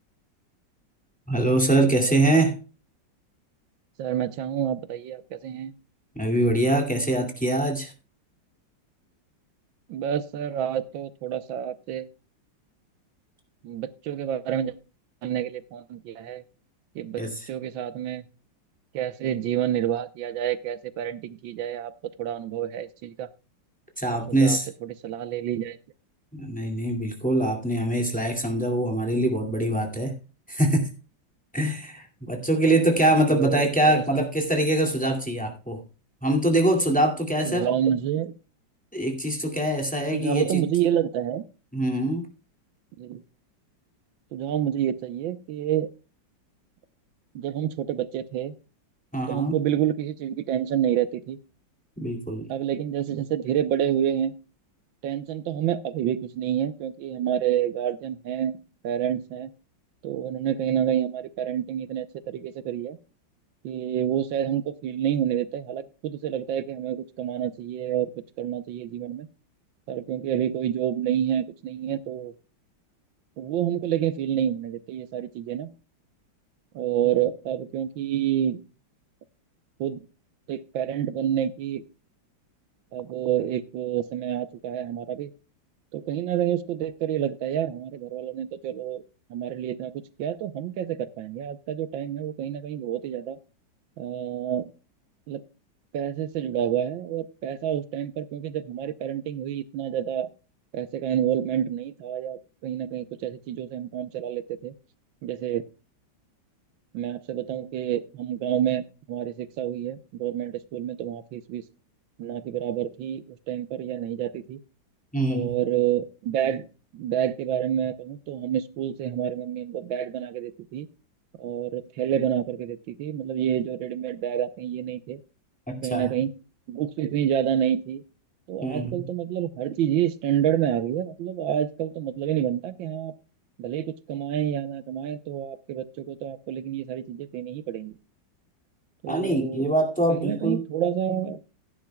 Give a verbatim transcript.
Hello sir, कैसे हैं। Sir मैं अच्छा हूँ। आप बताइए, आप कैसे हैं? मैं भी बढ़िया। कैसे याद किया आज। बस सर, आज तो थोड़ा सा आपसे बच्चों के बारे में जानने के लिए फ़ोन किया है कि कैसे। बच्चों के साथ में कैसे जीवन निर्वाह किया जाए, कैसे पेरेंटिंग की जाए। आपको थोड़ा अनुभव है इस चीज़ का, अच्छा तो आपने सोचा आपसे इस- थोड़ी सलाह ले ली जाए। नहीं नहीं, बिल्कुल आपने हमें इस लायक समझा, वो हमारे लिए बहुत बड़ी बात है। बच्चों के लिए तो क्या मतलब, बताए तो क्या थोड़ा सा मतलब, किस तरीके का सुझाव चाहिए आपको। हम तो देखो, सुझाव तो क्या है सर। सुझाव मुझे एक चीज तो क्या है, ऐसा है कि ये सुझाव तो मुझे चीज। ये लगता है हम्म। जी, सुझाव मुझे ये चाहिए कि जब हम छोटे बच्चे थे हाँ तो हमको हाँ। बिल्कुल किसी चीज़ की टेंशन नहीं रहती थी। बिल्कुल। अब लेकिन जैसे जैसे धीरे बड़े हुए हैं, टेंशन तो हमें अभी भी कुछ नहीं है, क्योंकि हमारे गार्जियन हैं, पेरेंट्स हैं। तो उन्होंने कहीं ना कहीं हमारी पेरेंटिंग इतने अच्छे तरीके से करी है कि वो शायद हमको फील नहीं होने देते। हालांकि खुद से लगता है कि हमें कुछ कमाना चाहिए और कुछ करना चाहिए जीवन में, पर क्योंकि अभी कोई जॉब नहीं है, कुछ नहीं है, तो वो हमको लेकिन फील नहीं होने देते ये सारी चीज़ें ना। और अब क्योंकि खुद एक पेरेंट बनने की अब एक समय आ चुका है हमारा भी, तो कहीं ना कहीं उसको देख कर ये लगता है, यार हमारे घर वालों ने तो चलो हमारे लिए इतना कुछ किया, तो हम कैसे कर पाएंगे। आज का जो टाइम है वो कहीं ना कहीं बहुत ही ज़्यादा अ, मतलब पैसे से जुड़ा हुआ है। और पैसा उस टाइम पर, क्योंकि जब हमारी पेरेंटिंग हुई, इतना ज़्यादा पैसे का इन्वॉल्वमेंट नहीं था, या कहीं ना कहीं कुछ ऐसी चीज़ों से हम काम चला लेते थे। जैसे मैं आपसे बताऊं कि हम गांव में हमारी शिक्षा हुई है गवर्नमेंट स्कूल में, तो वहाँ फीस वीस ना के बराबर थी उस टाइम पर, या नहीं जाती थी। हम्म। और बैग बैग के बारे में कहूँ तो हम स्कूल से, हमारी मम्मी हमको बैग बना के देती थी और थैले बना करके देती थी। मतलब ये जो रेडीमेड बैग आते हैं ये नहीं थे कहीं अच्छा। ना कहीं। बुक्स इतनी ज़्यादा नहीं थी। तो आजकल हम्म। तो मतलब हर चीज़ ही स्टैंडर्ड में आ गई है। मतलब आजकल तो मतलब ही नहीं बनता कि हाँ आप भले ही कुछ कमाएं या ना कमाएं, तो आपके बच्चों को तो आपको लेकिन ये सारी चीज़ें देनी ही पड़ेंगी। हाँ नहीं, ये तो बात तो आप कहीं ना बिल्कुल। कहीं थोड़ा सा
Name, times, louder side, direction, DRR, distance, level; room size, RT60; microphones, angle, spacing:
voice 1, 1.3-2.5 6.1-7.9 17.2-17.3 24.0-24.6 26.3-30.1 30.5-30.9 31.5-35.8 36.2-37.7 38.9-40.6 41.7-42.2 49.1-49.5 52.0-52.4 115.1-115.5 125.7-126.0 128.6-129.0 139.1-140.6, right 1 dB, 5° left, 0 dB, 2.1 m, -23 dB
voice 2, 2.1-2.4 4.0-5.7 9.9-12.1 13.6-14.7 15.2-16.4 16.9-18.3 18.9-23.3 24.1-25.8 33.3-34.3 37.5-38.3 40.1-41.5 43.0-43.2 44.3-45.9 47.3-48.6 49.3-51.4 52.5-54.3 55.0-58.6 58.8-59.5 60.0-63.0 63.6-69.3 69.9-72.3 73.4-75.7 76.7-78.6 79.8-80.0 80.5-81.8 82.9-85.3 85.9-89.0 89.3-93.4 94.0-94.7 95.3-95.4 95.9-100.3 100.7-104.7 105.2-105.7 106.9-111.6 112.2-114.6 115.3-116.7 116.9-120.9 121.4-125.2 125.8-126.3 126.7-128.0 128.5-133.1 133.6-138.0 139.0-139.7 140.1-141.4, right 10 dB, 90° right, 13 dB, 1.6 m, -28 dB
16.5 x 9.9 x 2.3 m, 0.33 s
omnidirectional pair, 2.1 m